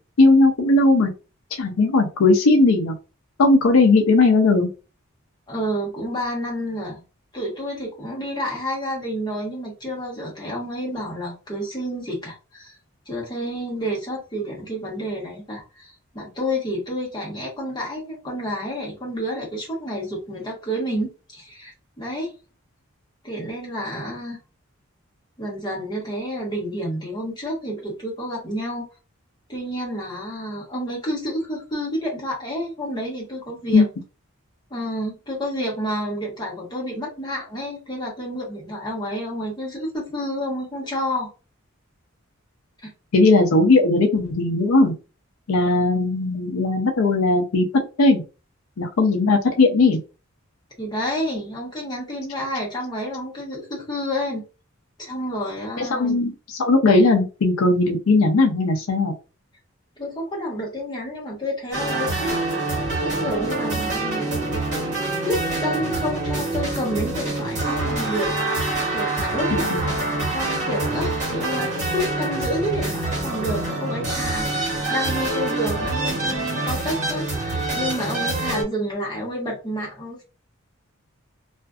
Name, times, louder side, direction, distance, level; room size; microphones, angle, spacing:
voice 1, 0.2-1.1 1.6-2.9 3.4-4.7 33.7-33.9 43.1-44.9 45.5-47.7 48.0-48.2 48.8-50.0 55.8-59.1 69.7-69.8, left 3 dB, 80° left, 0.5 m, -17 dB
voice 2, 5.5-7.0 7.3-12.8 13.1-22.3 23.2-24.4 25.4-28.9 29.5-33.9 34.7-41.3 42.8-42.9 50.8-54.4 55.0-56.1 60.0-62.6 63.0-64.6 65.2-69.7 70.3-80.2, equal, 20° left, 1.1 m, -29 dB
sound 1, 61.7-78.6, right 2 dB, 35° right, 1.2 m, -26 dB
2.5 x 2.4 x 2.3 m
head